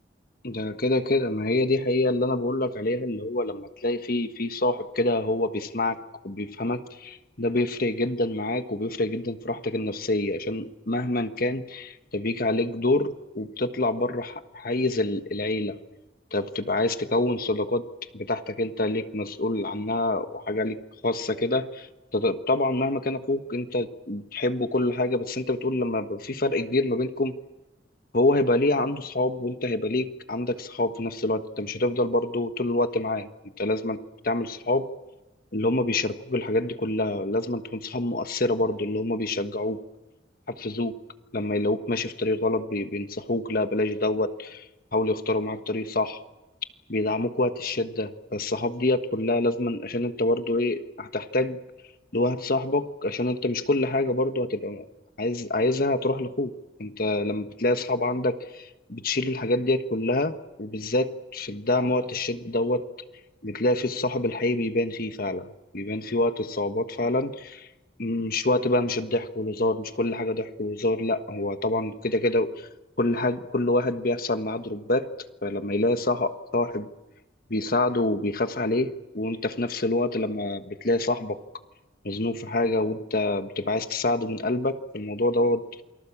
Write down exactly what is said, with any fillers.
ده كده كده، ما هي دي حقيقة اللي أنا بقول لك عليها، اللي هو لما تلاقي في في صاحب كده هو بيسمعك وبيفهمك، ده بيفرق جدا معاك وبيفرق جدا في راحتك النفسية. عشان مهما كان انت بيجي عليك دور وبتطلع بره ح- حيز ال- العيلة، انت بتبقى عايز تكون صداقات بتاعتك انت ليك مسؤول عنها وحاجة ليك خاصة كده. ط- طبعا مهما كان أخوك انت بتحبه كل حاجة، بس انت بتقول لما يبقى في فرق كبير ما بينكم، هو هيبقى ليه عنده صحاب وانت هيبقى ليك عندك صحاب في نفس الوقت. انت مش هتفضل برضو طول الوقت معاه، انت لازم تعمل صحاب اللي هم بيشاركوك الحاجات دي كلها. لازم تكون صحاب مؤثرة برضو، اللي هم بيشجعوك، حفزوك لما يلاقوك ماشي في طريق غلط بي- بينصحوك لا بلاش دوت، حاولوا يختاروا معاك طريق صح، بيدعموك وقت الشدة. فالصحاب ديت كلها لازما، عشان انت برضو ايه هتحتاج لواحد صاحبك، عشان انت مش كل حاجة برضو هتبقى عايز عايزها هتروح لاخوك. انت لما بتلاقي اصحاب عندك بتشيل الحاجات ديت كلها، وبالذات في الدعم وقت الشد دوت، بتلاقي فيه الصاحب الحقيقي بيبان فيه فعلا، بيبان فيه وقت الصعوبات فعلا. مش وقت بقى، مش الضحك والهزار، مش كل حاجة ضحك وهزار، لا هو طبعا كده كده كل حاجة، كل واحد بيحصل معاه دروبات. فلما يلاقي صاحب صاحب بيساعده وبيخاف عليه، وانت في نفس الوقت لما بتلاقي صاحبك مزنوق في حاجة وانت بتبقى عايز تساعده من قلبك، الموضوع دوت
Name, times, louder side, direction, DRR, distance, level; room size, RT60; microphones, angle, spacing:
voice 1, 0.4-6.0 6.2-15.8 16.3-17.8 18.1-20.8 21.0-21.9 22.1-27.4 28.1-33.3 33.6-34.0 34.2-34.9 35.5-39.8 40.5-41.0 41.3-44.6 44.9-46.2 46.9-51.6 52.1-54.8 55.2-56.5 56.8-60.3 60.6-62.8 63.4-65.5 65.7-67.7 68.0-72.7 73.0-75.1 75.4-76.9 77.5-81.4 82.0-85.8, left 2 dB, 55° left, 9 dB, 1.4 m, -26 dB
28.0 x 24.0 x 7.3 m, 1.0 s
head